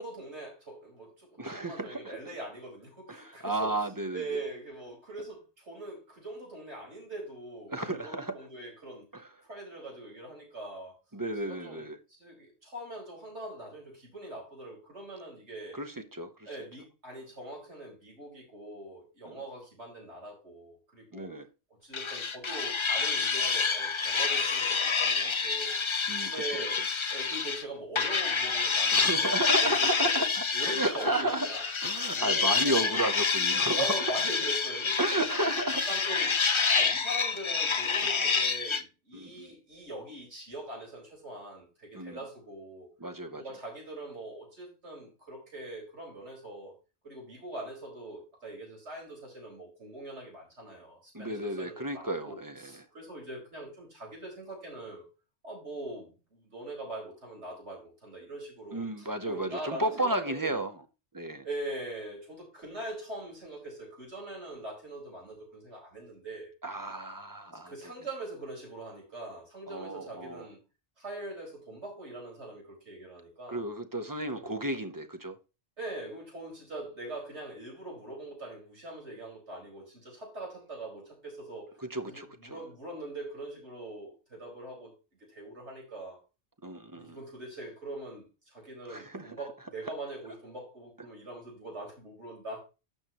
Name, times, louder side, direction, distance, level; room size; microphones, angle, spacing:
voice 1, 0.0-9.0 9.5-11.0 11.4-15.8 16.5-21.3 21.8-25.8 26.2-26.8 27.1-30.3 30.5-31.7 32.1-33.0 33.8-35.2 35.7-36.4 36.7-42.9 43.3-46.7 47.0-55.1 55.4-60.6 61.4-66.5 67.6-70.6 71.0-73.6 74.3-74.5 75.8-81.7 82.0-84.9 85.2-86.2 86.9-92.6, right 2 dB, 65° right, 5.0 m, -42 dB
voice 2, 1.4-2.2 3.1-4.4 7.7-8.4 9.1-9.2 11.1-12.0 15.8-16.5 19.3-19.4 21.1-21.5 26.1-26.4 28.9-31.5 31.8-33.9 35.0-36.0 39.1-39.5 41.9-42.2 43.0-43.4 51.1-52.8 58.7-60.7 61.1-61.4 66.6-67.7 69.7-70.5 73.5-75.4 81.9-82.6 86.6-87.2 88.9-89.4, right 1 dB, 20° right, 0.7 m, -33 dB
sound 1, 21.9-27.6 28.0-38.8, left 5 dB, 35° left, 0.5 m, -28 dB
12.0 x 6.3 x 3.0 m
omnidirectional pair, 1.3 m